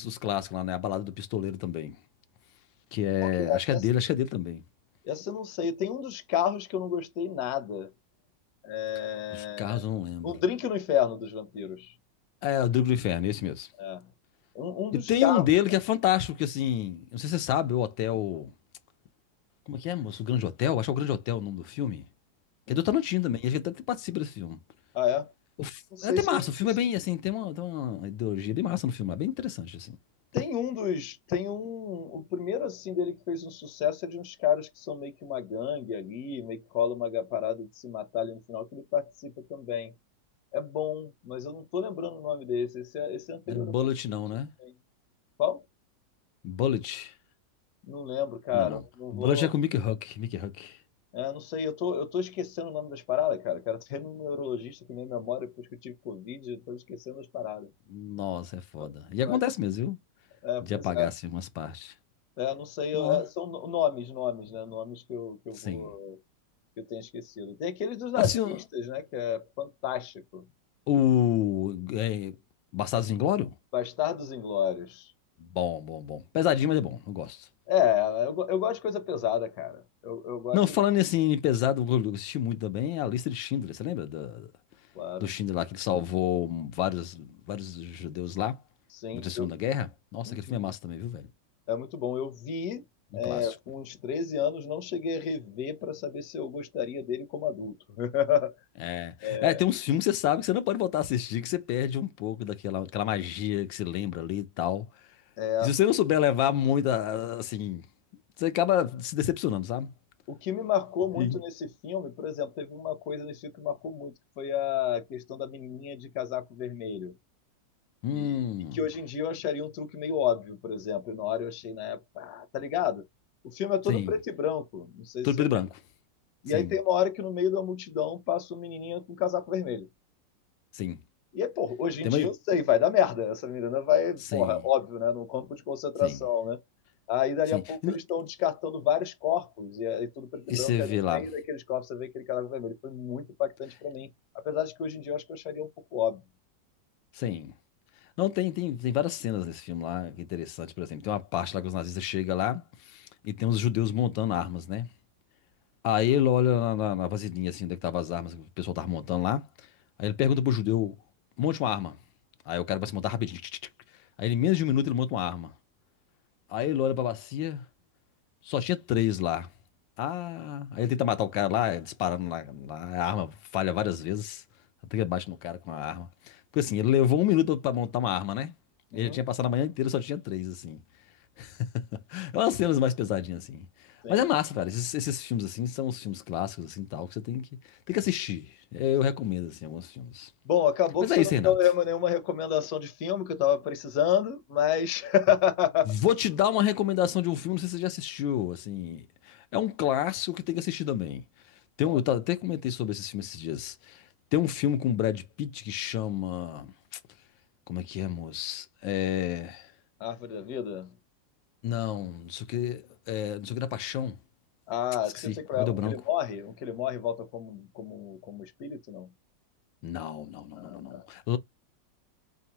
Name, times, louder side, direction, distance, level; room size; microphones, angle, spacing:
voice 1, 0.0-2.0 2.9-4.6 9.3-10.4 12.4-13.7 15.1-18.5 19.7-22.0 22.7-24.6 25.6-30.0 43.5-44.5 46.4-47.1 48.5-48.8 49.1-50.8 57.9-60.0 60.6-61.9 62.9-63.2 65.5-65.9 68.2-68.6 70.9-72.4 72.7-73.5 75.4-77.5 80.5-84.5 85.2-88.6 89.1-91.3 93.1-93.5 98.8-104.9 105.6-107.8 108.4-109.9 111.2-111.4 118.0-118.8 123.9-124.1 125.2-125.7 126.5-126.8 130.7-131.0 132.0-132.3 134.3-134.6 136.0-136.2 137.5-138.0 140.5-141.2 147.1-147.5 148.2-152.6 152.9-154.9 155.8-159.4 160.0-160.9 161.4-162.0 162.5-163.5 164.2-165.5 166.5-167.6 168.4-169.5 170.0-174.4 174.9-178.5 178.9-180.8 181.4-181.6 182.1-183.7 184.1-187.5 187.9-190.3 191.0-191.5 195.9-201.2 201.8-204.0 204.3-207.0 207.7-209.7 211.6-214.2 215.1-216.0 219.8-221.4, left 11 dB, 90° left, 1.3 m, -28 dB
voice 2, 3.4-3.8 5.0-7.9 8.6-9.8 10.2-11.9 13.8-14.0 14.6-15.5 22.7-22.8 24.9-25.3 25.9-26.4 30.3-39.9 40.5-43.7 44.6-44.7 45.4-45.6 47.9-49.5 51.1-57.7 58.8-58.9 59.2-59.4 60.4-61.1 62.4-66.2 66.8-70.4 73.7-75.0 77.7-80.6 85.0-85.3 89.0-89.5 90.3-90.7 91.7-92.8 93.1-98.5 99.2-99.6 105.4-105.7 110.3-117.1 118.1-118.4 118.7-123.0 123.5-125.5 126.4-129.9 131.3-136.6 137.1-144.1 144.4-146.2 178.9-179.2 184.0-184.2 190.5-195.9 201.9-202.0 210.0-210.9 214.7-219.1 220.6-221.0, left 9 dB, 65° left, 1.0 m, -30 dB
4.0 x 3.5 x 2.8 m
omnidirectional pair, 2.0 m